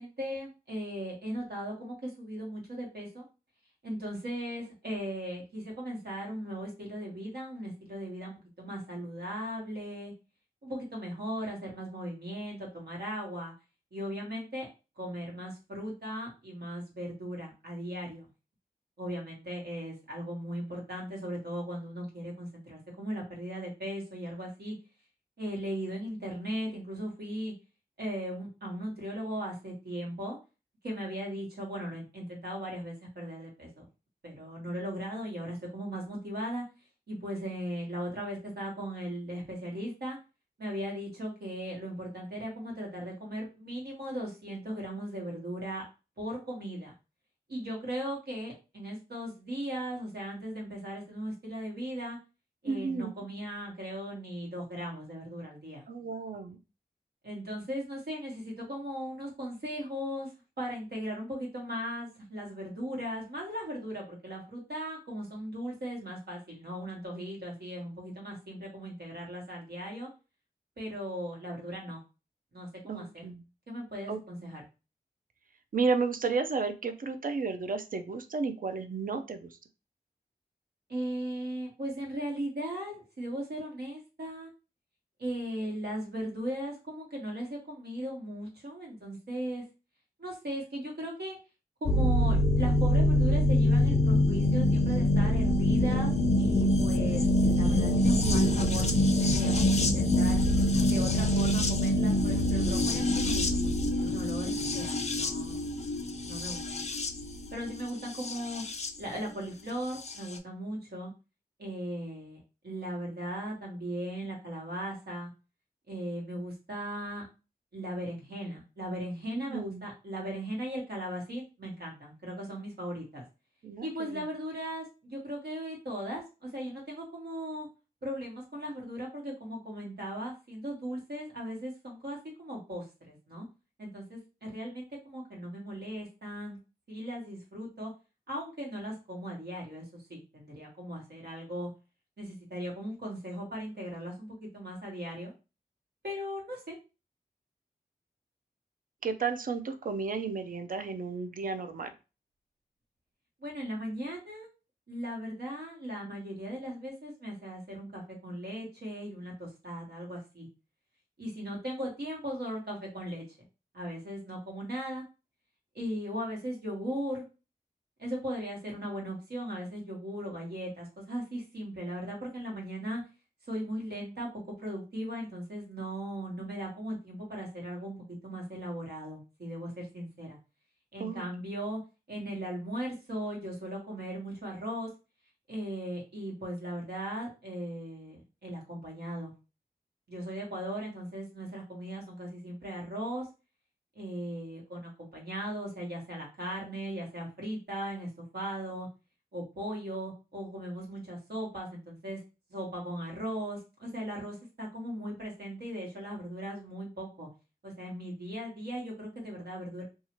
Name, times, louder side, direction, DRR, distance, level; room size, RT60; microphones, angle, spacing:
voice 1, 0.0-3.2 3.8-10.1 10.6-13.5 13.9-14.7 15.0-18.3 19.0-24.7 25.4-27.5 28.0-30.4 30.8-33.9 34.2-36.6 37.1-40.2 40.6-45.8 46.2-46.9 47.5-52.2 52.6-55.8 57.2-60.3 60.6-70.1 70.8-72.0 72.5-73.2 73.7-74.6 80.9-84.5 85.2-89.6 90.2-91.4 91.8-98.9 99.2-100.4 100.8-105.8 106.2-106.8 107.5-108.6 109.0-111.1 111.6-115.3 115.9-117.2 117.7-123.2 123.8-127.7 128.0-133.4 133.8-136.6 136.9-137.9 138.3-141.7 142.2-145.3 146.0-146.8 153.4-154.5 154.9-160.5 161.2-163.2 163.7-165.0 165.7-167.2 168.0-173.0 173.5-178.0 178.2-180.4 180.9-181.8 182.1-184.9 185.5-189.3 190.1-193.3 193.9-198.9 199.3-202.2 202.5-207.3 207.6-209.8, equal, 80° right, -2 dB, 1.3 m, -38 dB
voice 2, 52.7-53.1 55.9-56.6 72.9-73.4 74.1-74.6 75.7-79.6 98.0-98.8 119.3-119.9 123.6-124.3 149.0-151.9 181.0-181.2, right 4 dB, 60° right, 9 dB, 0.4 m, -33 dB
sound 1, 91.9-108.9 110.1-110.2, left 1 dB, 40° left, 0.4 m, -25 dB
2.7 x 2.3 x 2.9 m, 0.30 s
wide cardioid pair, 75°, 16 cm